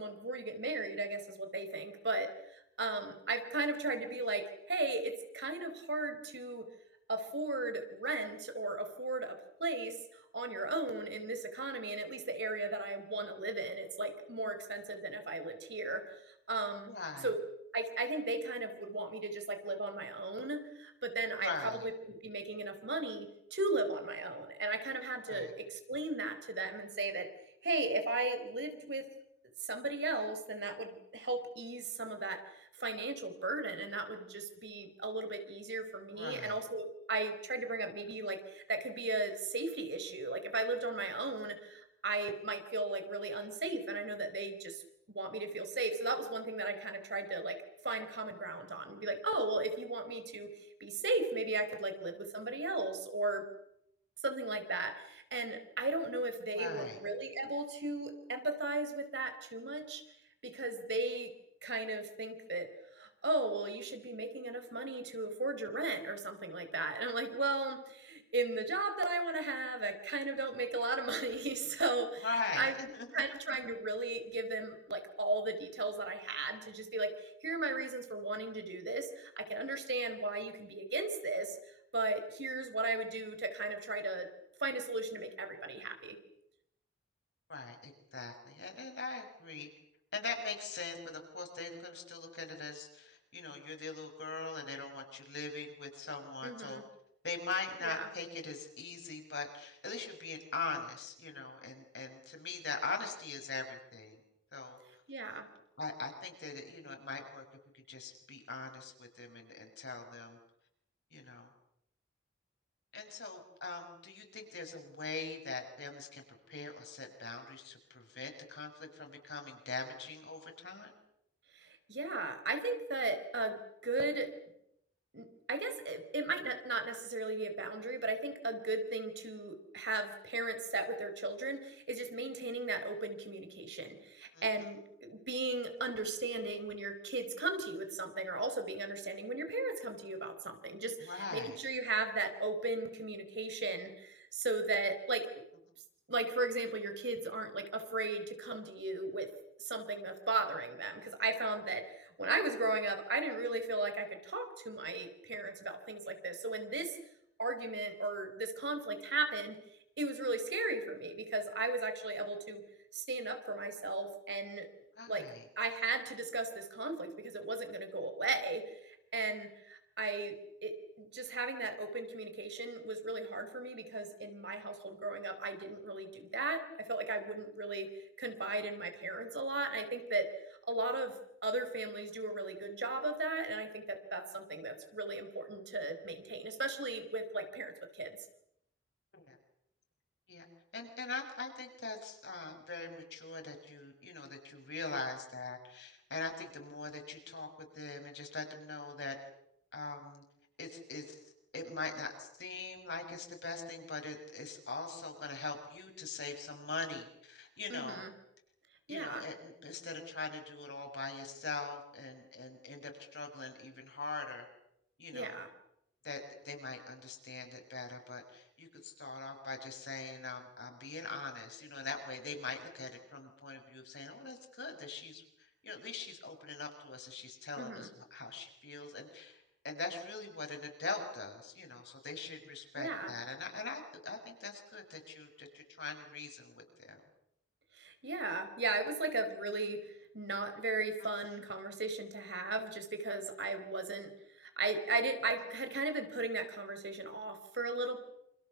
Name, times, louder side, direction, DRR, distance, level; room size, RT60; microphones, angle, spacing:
voice 1, 0.0-6.7 7.1-16.9 17.2-17.4 17.7-27.3 27.6-29.1 29.6-44.8 45.1-47.6 47.8-50.5 50.8-53.4 54.2-60.0 60.4-61.3 61.6-62.7 62.9-72.3 72.5-72.7 73.1-81.6 81.9-84.3 84.6-86.2 96.4-96.8 97.8-98.1 105.1-105.5 121.5-124.3 125.1-145.4 146.1-149.3 149.6-156.9 157.4-159.6 160.0-162.6 162.9-164.7 165.1-165.2 165.6-170.4 170.6-177.9 178.2-180.3 180.7-181.2 181.4-188.2 207.7-208.1 208.9-209.2 215.1-215.5 227.6-227.9 232.7-233.1 237.8-239.8 240.1-244.1 244.4-248.0, right 2 dB, 70° right, 8 dB, 4.6 m, -36 dB
voice 2, 16.8-17.3 21.4-21.8 25.3-25.5 36.1-36.6 56.5-57.0 72.2-73.1 87.5-89.7 90.1-96.8 97.2-104.2 104.5-104.8 105.8-107.4 107.7-110.4 111.1-111.5 112.9-116.2 116.5-120.9 134.3-134.4 141.0-141.6 165.0-165.4 189.1-189.4 190.3-190.5 190.7-197.5 197.7-199.2 199.7-200.2 200.6-201.1 201.5-208.0 208.9-214.4 215.0-215.4 216.0-237.0 241.2-241.4, left 4 dB, 70° left, 4 dB, 6.6 m, -42 dB
28.5 x 27.5 x 7.2 m, 0.75 s
head